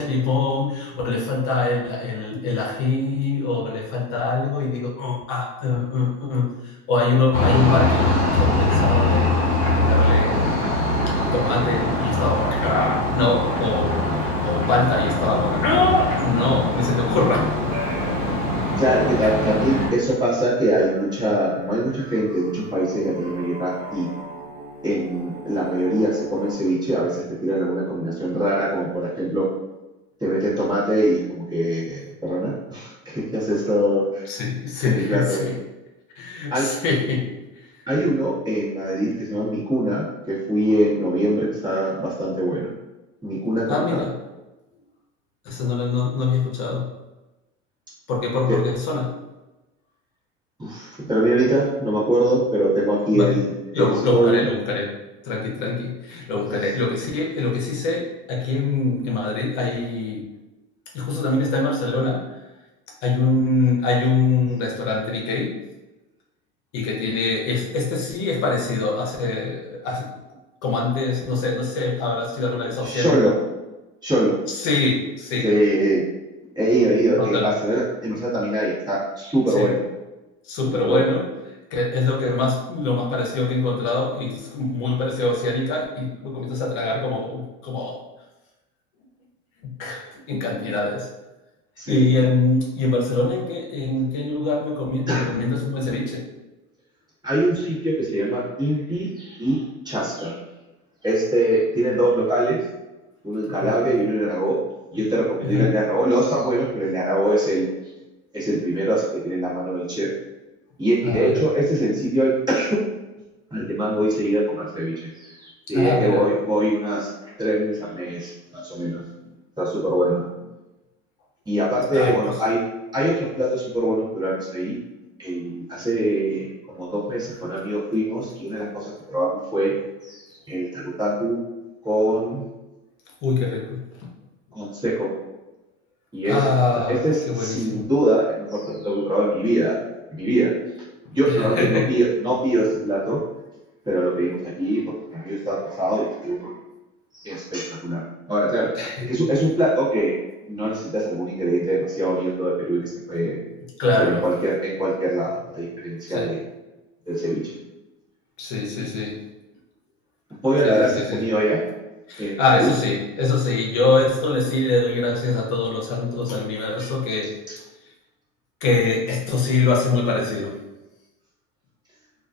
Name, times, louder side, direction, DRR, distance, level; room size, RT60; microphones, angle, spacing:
voice 1, 0.0-9.4 9.7-10.6 11.3-14.1 14.4-17.5 34.3-35.6 36.2-37.7 43.7-44.2 45.4-46.9 48.1-49.1 53.1-53.4 53.7-55.0 55.2-60.2 60.9-62.4 63.0-65.6 66.7-70.1 70.6-73.3 74.5-75.5 77.2-77.5 79.5-79.7 80.4-81.3 81.7-88.0 89.6-91.1 91.9-96.3 103.5-103.7 105.4-105.7 111.0-111.4 115.7-116.3 121.9-122.4 133.2-134.1 136.2-137.9 141.3-141.9 148.7-149.0 153.8-154.2 156.1-156.3 158.4-159.2 160.6-161.2 162.1-167.3 168.6-170.6, left 3 dB, 55° left, -1 dB, 0.7 m, -23 dB
sound 1, 7.3-19.9, left 2 dB, 35° left, 1.1 m, -22 dB
sound 2, 17.7-26.5, equal, 60° right, 0.9 m, -39 dB
voice 2, 18.8-24.1 24.8-29.5 30.2-34.2 34.8-35.4 36.5-36.7 37.9-42.7 43.2-44.0 48.5-48.6 50.6-53.5 53.7-54.4 56.5-56.6 72.8-73.4 74.0-74.3 75.4-76.0 76.6-79.8 80.6-81.1 91.8-92.1 95.1-95.2 97.2-100.4 101.0-102.6 103.2-104.6 104.9-107.7 108.3-110.1 110.8-112.8 113.5-117.1 117.4-119.0 119.6-120.3 121.5-122.6 122.9-124.7 125.2-129.7 130.0-131.4 131.8-132.4 134.5-135.1 136.1-136.4 136.9-139.8 140.1-140.5 141.1-143.2 143.9-144.8 145.1-146.5 147.1-148.0 148.3-148.7 149.1-150.1 150.5-153.4 154.0-156.4 157.0-157.6 160.4-161.6 162.2-162.7 167.5-167.6, right 1 dB, 10° right, -8 dB, 1.1 m, -23 dB
2.3 x 2.3 x 2.4 m, 1.0 s
hypercardioid pair, 100°, 33 cm